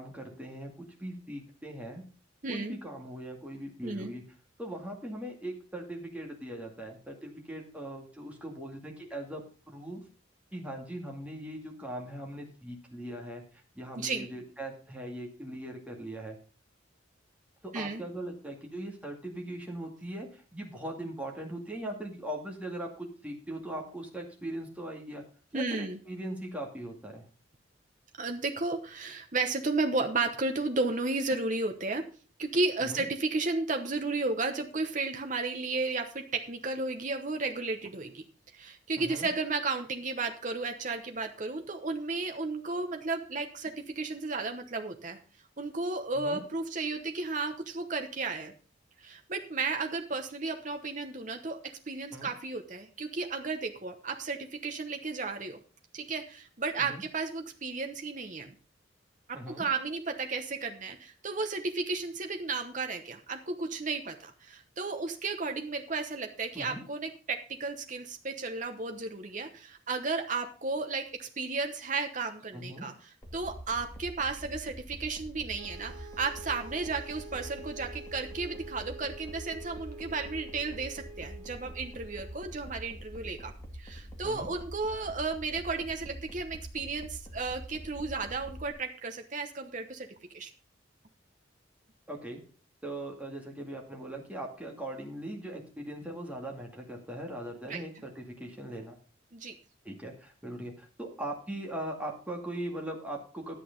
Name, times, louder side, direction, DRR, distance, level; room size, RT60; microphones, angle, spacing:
voice 1, 0.0-2.0 2.5-4.2 4.6-10.0 10.5-13.4 13.8-16.4 17.6-25.2 25.5-27.2 32.8-33.0 39.0-39.3 46.1-46.4 52.1-52.3 56.8-57.0 59.3-59.6 66.5-66.8 72.5-72.9 84.2-84.5 92.1-92.4 92.8-99.0 99.8-103.6, right 1 dB, 5° right, 0 dB, 2.3 m, -40 dB
voice 2, 2.4-2.8 3.8-4.1 13.9-14.3 17.7-18.0 25.5-26.0 28.2-32.0 32.4-38.2 38.6-45.2 45.6-48.5 49.0-51.6 51.9-55.6 55.9-58.5 59.3-72.9 73.3-83.5 83.8-90.1 90.3-90.5 97.7-97.8 99.3-99.5, right 3 dB, 40° right, 5 dB, 1.0 m, -33 dB
sound 1, 73.2-88.7, equal, 15° left, 2.3 m, -45 dB
sound 2, 75.6-83.3, right 2 dB, 80° right, 2.3 m, -48 dB
11.0 x 8.4 x 5.3 m, 0.38 s
head